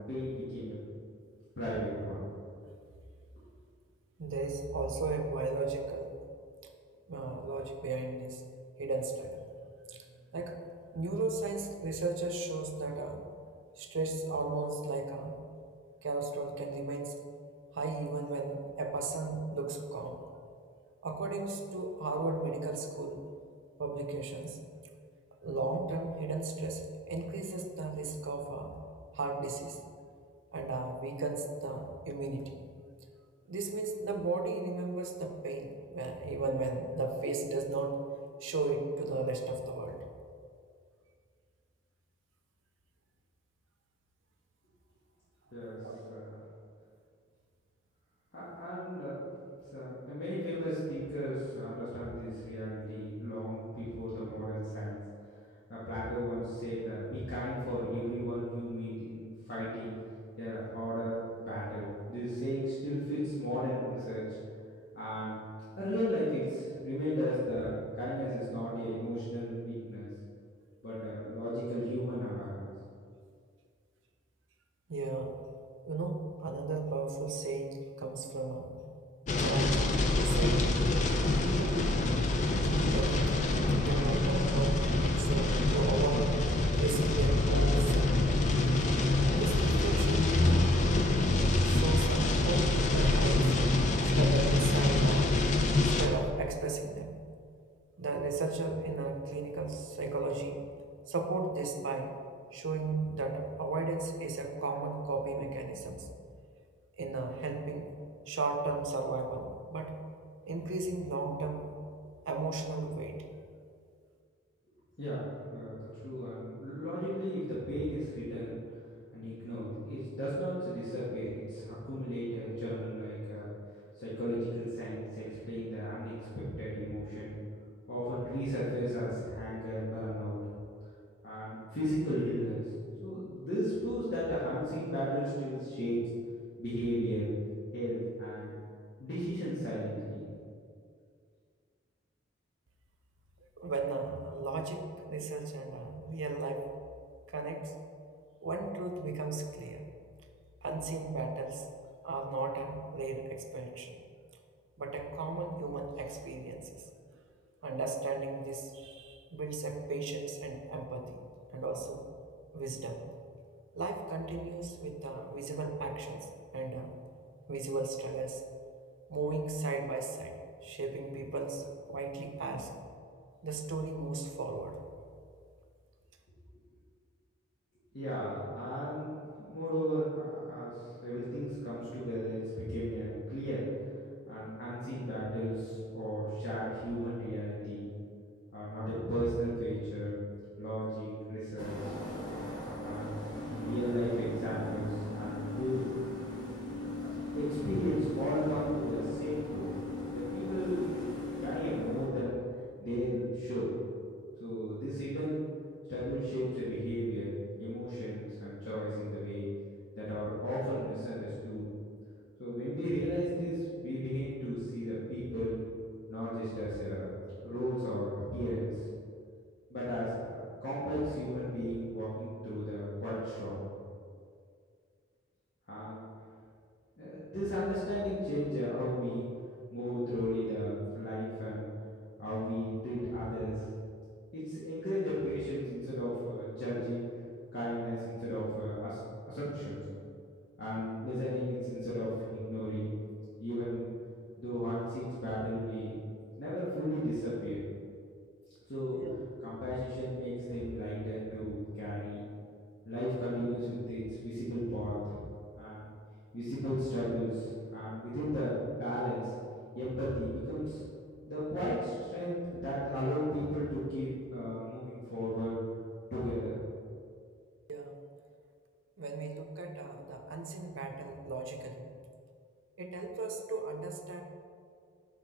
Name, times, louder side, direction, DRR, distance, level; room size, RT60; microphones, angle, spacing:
voice 1, 0.1-0.8 1.6-2.2 45.5-45.8 46.1-46.3 48.3-49.2 49.7-55.0 55.7-59.9 60.4-64.4 64.9-65.4 65.8-70.1 70.8-72.7 115.0-115.8 116.0-118.6 119.1-123.5 123.9-127.4 127.9-130.4 131.2-132.6 133.0-136.0 136.6-137.3 137.7-138.5 139.0-140.2 177.9-182.4 182.7-183.7 184.3-187.9 188.5-190.2 190.6-191.9 192.8-193.2 193.5-195.8 197.0-199.7 200.1-200.9 201.4-202.4 202.8-203.7 204.4-205.5 205.9-207.3 207.6-209.5 210.0-211.6 212.4-215.6 216.1-217.1 217.4-218.9 219.7-223.6 225.7-226.1 227.0-229.2 229.7-231.7 232.2-233.7 234.3-237.0 237.5-239.0 239.3-239.8 240.6-242.9 243.4-243.9 244.4-245.9 246.4-247.6 248.7-249.1 249.4-252.2 252.8-254.9 255.6-255.9 256.3-259.3 259.7-260.8 261.3-265.6 266.1-266.6, equal, 55° left, -10 dB, 1.3 m, -35 dB
voice 2, 4.2-6.1 7.1-8.4 8.8-9.5 9.9-10.0 10.3-10.6 10.9-13.3 13.8-15.4 16.0-17.2 17.7-20.2 21.0-23.2 23.8-24.6 25.4-28.8 29.1-29.8 30.5-32.6 33.5-38.0 38.4-40.0 45.8-46.1 74.9-75.4 75.8-78.8 79.4-80.6 81.4-82.0 82.5-83.5 83.8-84.8 85.0-86.3 86.8-88.2 89.3-90.3 91.6-93.5 94.0-95.4 95.8-97.2 98.0-100.6 101.1-102.1 102.5-106.1 107.0-107.9 108.3-109.9 110.4-111.7 112.3-113.2 143.6-146.6 147.3-147.7 148.4-149.8 150.6-151.6 152.0-154.0 154.8-156.8 157.6-161.2 161.5-162.0 162.5-163.0 163.7-166.2 166.5-167.0 167.5-168.4 169.1-170.3 170.6-172.8 173.4-174.8 248.9-249.2 267.7-268.0 269.0-272.0 272.8-274.2, right 3 dB, 85° right, 5 dB, 0.6 m, -35 dB
sound 1, 79.3-96.1, left 2 dB, 40° left, 0.4 m, -26 dB
sound 2, 191.6-202.1, left 2 dB, 20° left, 1.0 m, -39 dB
6.0 x 3.5 x 4.4 m, 2.2 s
head